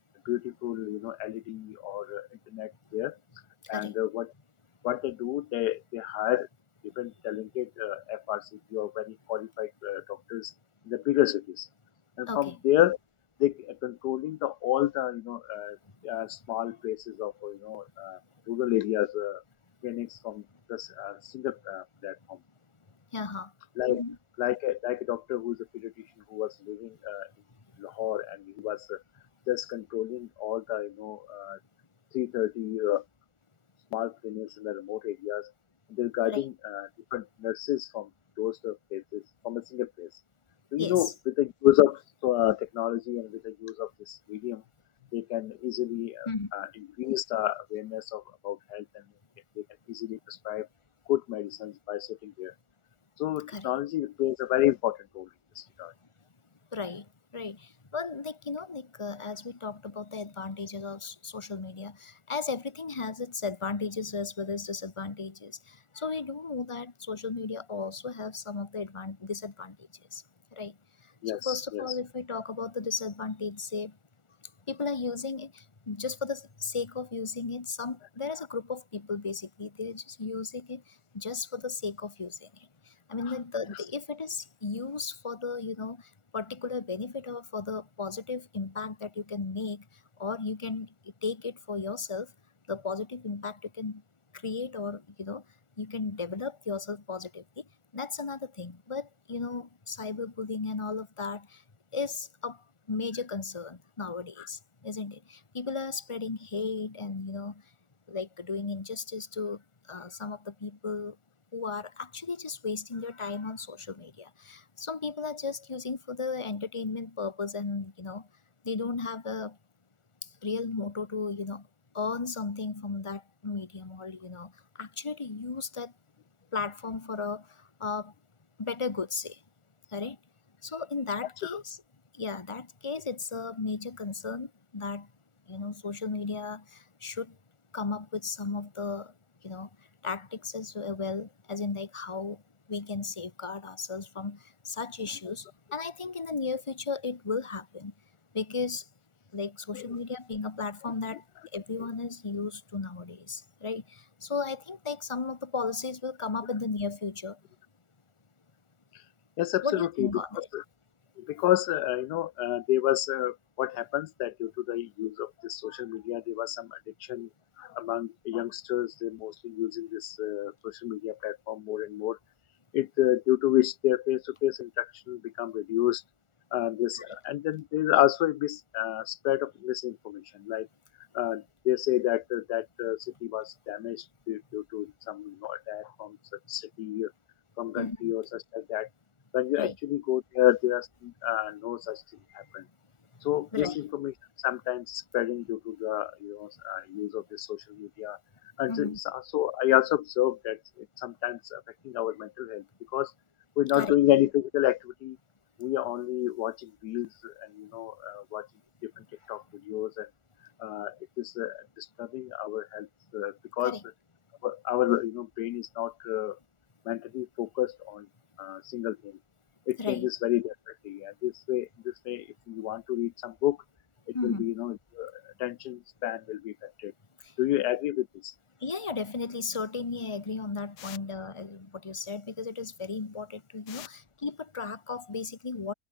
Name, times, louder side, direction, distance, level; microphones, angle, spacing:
voice 1, 0.3-3.2 3.7-4.3 4.8-6.5 7.0-10.5 10.9-11.7 12.2-13.0 13.4-15.8 16.0-18.2 18.5-19.4 19.8-20.4 20.7-22.4 23.8-24.0 24.4-25.9 26.3-27.3 27.8-29.0 29.5-31.6 32.1-33.0 33.9-35.5 35.9-38.1 38.4-40.1 40.7-44.6 45.1-46.7 47.0-48.8 49.6-50.7 51.1-52.5 53.2-55.3 55.6-55.9 71.2-71.8 131.4-131.6 149.7-149.8 159.4-160.1 160.4-160.6 161.2-166.8 167.1-167.3 167.6-172.2 172.7-176.0 176.5-180.7 181.1-186.2 186.5-187.1 187.6-188.9 189.3-192.0 192.3-192.6 193.2-198.2 198.6-202.6 202.9-203.1 203.6-205.2 205.6-208.5 208.8-208.9 209.3-210.1 210.6-212.9 213.1-213.8 214.4-216.4 216.9-218.1 218.4-219.1 219.7-220.5 220.8-223.6 224.1-226.9 227.4-228.3 230.8-231.0 233.7-233.9, left 14 dB, 85° left, 1.2 m, -30 dB
voice 2, 23.1-23.5 23.9-24.2 36.2-36.4 40.8-41.1 46.3-46.5 53.5-53.7 56.7-57.0 57.3-69.8 70.1-70.2 70.6-70.7 71.4-73.9 74.7-80.8 81.1-82.5 83.1-86.0 86.3-89.8 90.2-90.9 91.2-92.3 92.7-94.0 94.4-95.4 95.8-97.6 97.9-101.5 101.9-102.6 102.9-107.5 108.1-109.6 109.9-111.1 111.5-118.2 118.6-119.5 120.4-121.6 121.9-124.5 124.8-125.9 126.5-127.4 127.8-128.1 128.6-129.4 129.9-130.2 130.6-131.8 132.2-135.1 135.5-137.3 137.7-139.1 139.4-139.7 140.0-142.4 142.7-144.4 144.6-145.4 145.7-147.9 148.3-148.8 149.3-151.2 151.5-157.4 159.6-160.5 177.0-177.2 187.7-188.0 189.6-189.8 193.5-193.8 198.7-199.0 203.7-203.9 213.6-213.8 219.8-220.1 224.1-224.5 228.6-235.7, left 4 dB, 20° left, 1.3 m, -35 dB
omnidirectional pair, 1.7 m